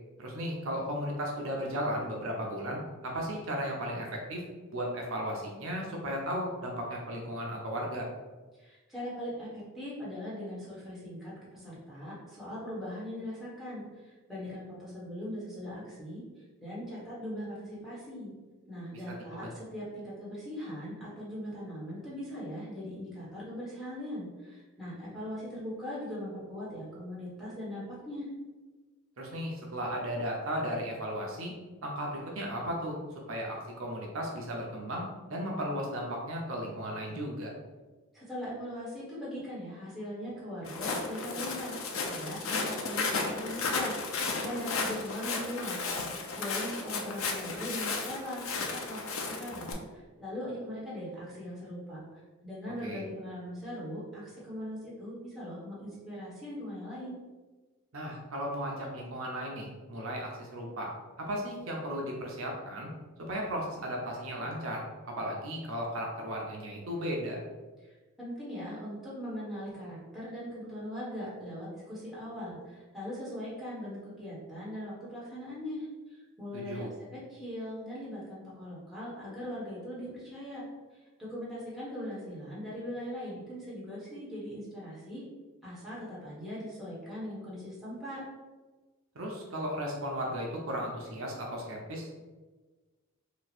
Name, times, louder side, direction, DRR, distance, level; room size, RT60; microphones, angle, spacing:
voice 1, 0.2-4.4 4.7-8.1 19.1-19.5 29.2-31.5 31.8-33.0 33.3-37.5 52.8-53.0 57.9-60.9 61.2-62.9 63.3-67.4 76.5-76.9 89.1-92.2, equal, 70° right, -1 dB, 0.7 m, -35 dB
voice 2, 8.6-9.5 9.7-16.2 16.6-18.3 18.7-28.3 38.1-45.9 46.3-52.0 52.4-57.2 67.9-80.6 81.3-85.2 85.6-88.2, equal, ahead, -9 dB, 1.3 m, -40 dB
Walk footsteps, 40.7-49.7, left 4 dB, 75° left, 0.5 m, -34 dB
3.1 x 2.4 x 4.2 m, 1.3 s
head